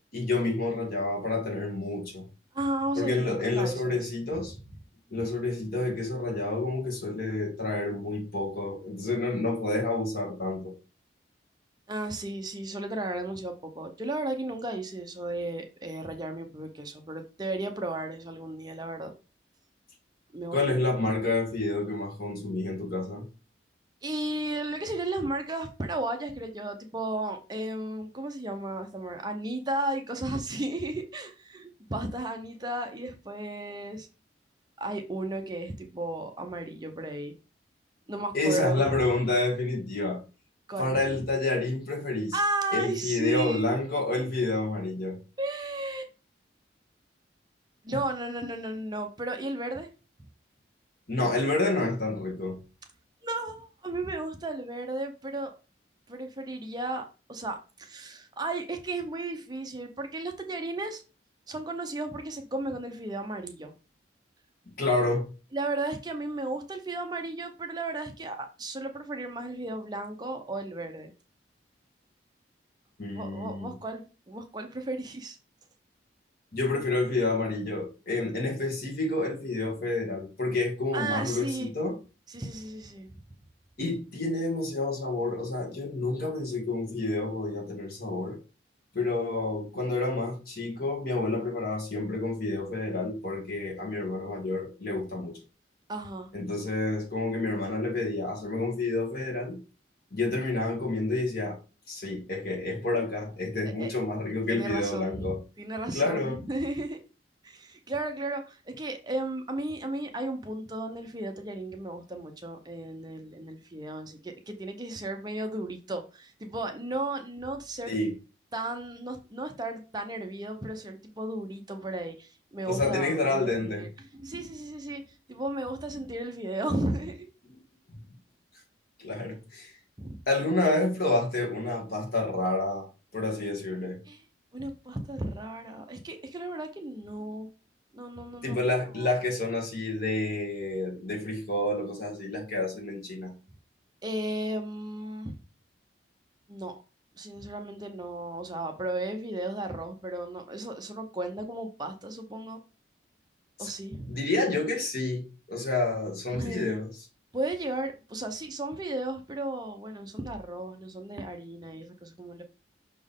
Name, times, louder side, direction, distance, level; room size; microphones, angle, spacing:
voice 1, 0.1-2.2 3.0-4.5 5.1-10.7 20.5-23.3 38.3-40.2 40.8-42.4 42.7-45.2 47.9-48.0 51.1-52.6 64.8-65.3 73.0-73.8 76.5-82.0 83.8-88.4 88.9-95.4 96.3-99.6 100.1-101.6 101.9-105.4 105.9-106.4 117.9-118.1 122.7-123.9 129.0-129.7 130.3-132.9 133.1-134.0 138.4-143.3 153.6-153.7 154.1-156.9, left 2 dB, 55° left, 2.0 m, -29 dB
voice 2, 2.5-4.0 5.2-5.3 11.9-19.1 20.3-20.8 24.0-34.1 34.8-37.3 38.1-39.0 40.7-41.0 42.3-43.7 45.4-46.1 47.8-49.9 53.2-55.5 56.1-61.0 61.5-63.7 65.5-71.1 73.1-75.4 80.9-81.7 82.3-83.1 95.9-96.3 103.8-103.9 104.5-107.0 107.4-118.0 118.5-127.1 130.0-130.2 134.1-134.2 134.5-137.5 137.9-138.6 139.0-139.1 144.0-145.4 146.5-146.7 147.2-152.6 153.6-154.1 156.3-156.8 157.3-162.4, right 2 dB, 20° right, 0.7 m, -34 dB
6.1 x 4.3 x 3.6 m
head